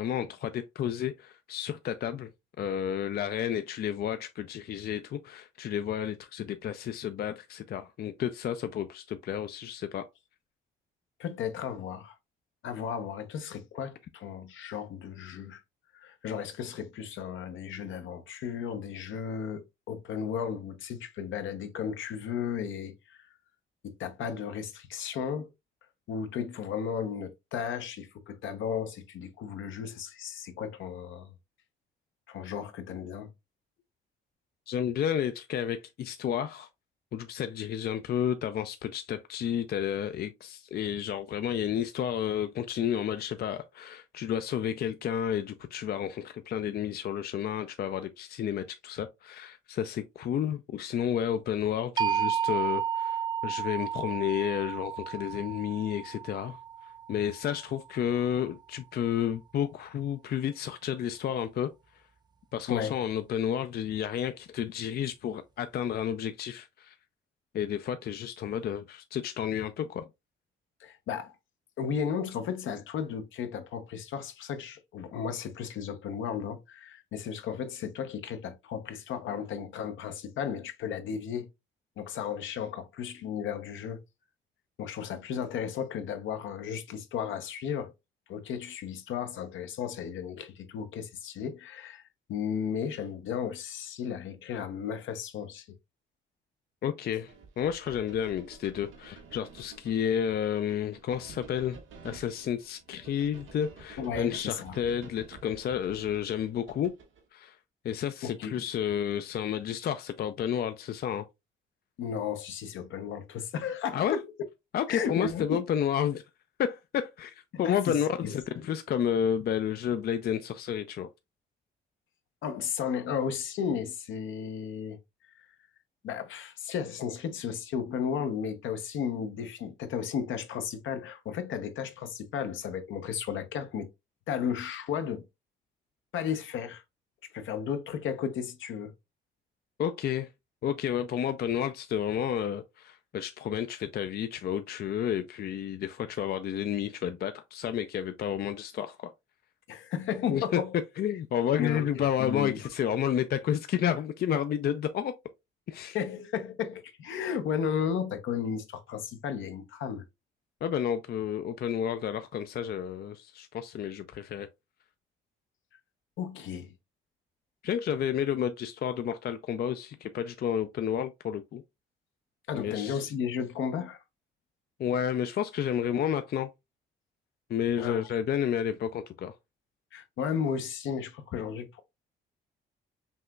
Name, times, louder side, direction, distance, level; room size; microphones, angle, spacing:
voice 1, 0.0-2.3 2.6-10.1 34.7-36.7 37.1-53.2 53.4-56.6 57.1-61.7 62.5-66.9 67.5-70.0 96.8-101.8 102.0-106.9 107.3-107.6 107.8-111.3 113.9-114.2 114.7-116.2 116.6-121.1 139.8-140.3 140.6-149.1 150.3-150.6 151.0-155.1 155.7-156.0 160.6-164.5 167.6-171.6 172.5-173.0 174.8-176.5 177.5-179.3, left 9 dB, 50° left, 0.4 m, -31 dB
voice 2, 11.2-12.1 12.6-15.6 15.9-23.3 23.8-25.5 26.1-31.3 32.3-33.3 62.7-63.0 70.8-71.4 71.8-81.5 82.0-84.0 84.8-87.9 88.3-92.0 92.3-95.7 104.0-104.8 108.2-108.6 112.0-114.3 114.9-115.6 117.5-118.7 122.4-125.0 125.4-125.5 126.0-133.9 134.3-135.2 136.1-136.8 137.3-138.9 149.7-150.7 151.6-152.6 155.9-160.1 166.2-166.7 172.5-174.0 177.8-178.0 179.9-181.8, left 7 dB, 75° left, 0.8 m, -34 dB
sound 1, 52.0-57.9, right 8 dB, 20° right, 0.3 m, -32 dB
sound 2, 97.3-107.2, right 5 dB, 75° right, 1.1 m, -51 dB
5.4 x 2.9 x 2.3 m
cardioid pair, 90°, 20 cm